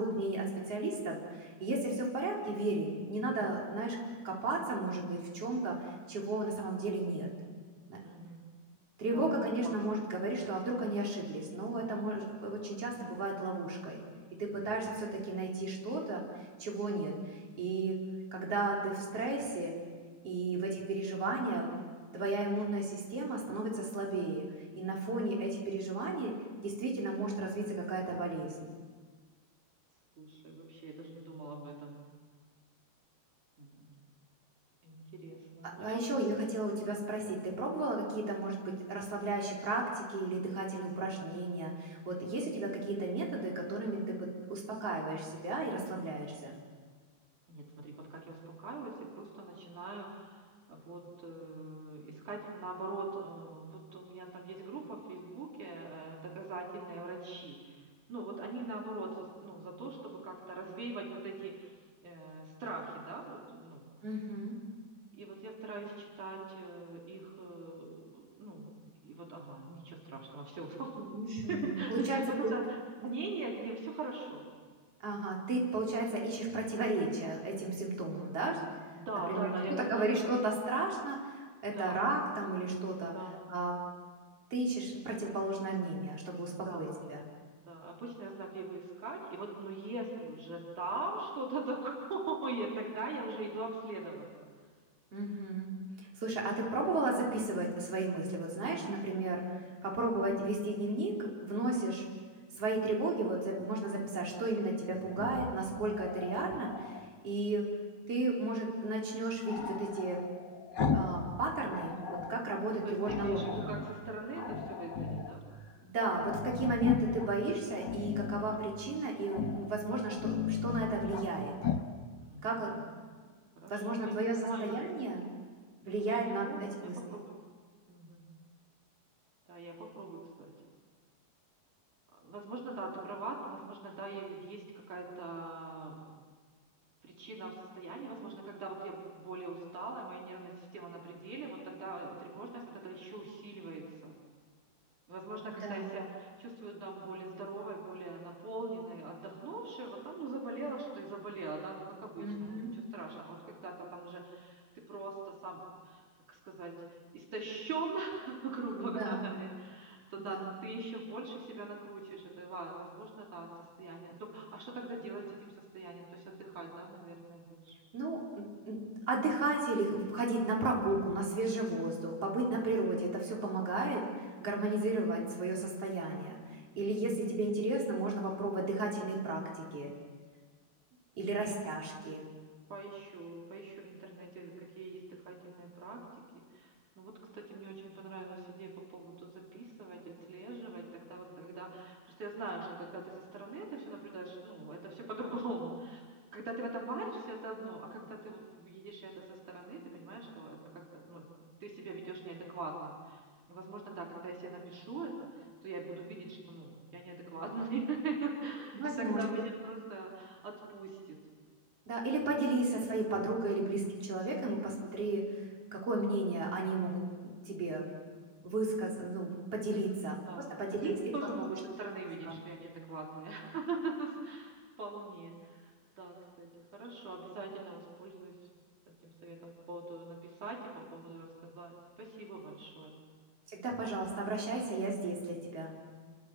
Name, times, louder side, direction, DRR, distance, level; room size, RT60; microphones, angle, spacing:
voice 1, 0.0-4.0 4.2-7.3 7.9-8.0 9.0-14.0 14.4-18.0 18.3-19.7 20.2-21.8 22.1-24.4 24.7-26.3 26.6-28.7 35.8-46.6 64.0-64.6 71.5-72.5 75.0-78.6 79.3-79.5 79.8-83.1 83.5-83.8 84.5-87.2 95.1-95.7 96.0-102.0 102.6-107.6 108.1-110.2 110.9-113.7 115.8-121.5 122.4-122.7 123.7-125.2 125.8-126.9 145.6-145.9 152.2-152.7 158.8-159.2 160.2-160.5 167.9-174.0 174.4-176.4 176.8-179.4 179.7-179.9 181.2-182.2 208.7-209.2 211.9-215.5 215.7-217.8 218.4-221.1 222.3-222.4 233.5-235.7, right 2 dB, 50° right, -2 dB, 5.3 m, -34 dB
voice 2, 8.0-8.4 9.1-9.3 9.6-9.7 30.2-32.0 33.6-33.9 34.8-36.2 36.8-36.9 47.5-61.7 62.0-63.8 65.1-68.8 69.0-74.5 78.9-80.1 81.7-82.0 83.1-83.3 86.6-87.2 87.6-94.3 112.8-115.4 122.2-122.9 123.6-124.8 125.9-127.4 127.9-128.2 129.5-130.5 132.2-136.0 137.0-144.1 145.1-156.8 157.1-167.8 177.0-177.2 181.2-181.6 182.7-186.0 186.5-196.0 196.3-201.3 201.6-211.2 219.7-220.0 220.3-220.5 220.8-228.3 228.9-233.0, right 3 dB, 70° right, -2 dB, 5.2 m, -42 dB
Growling, 105.1-107.1 109.5-111.2 111.5-112.4 113.0-113.9 114.4-115.4 115.7-115.8 116.0-117.3 117.8-118.6 119.3-119.7 120.1-121.3 121.6-121.9, left 6 dB, 45° left, 1.5 m, -36 dB
29.5 x 24.5 x 8.1 m, 1.5 s
omnidirectional pair, 3.6 m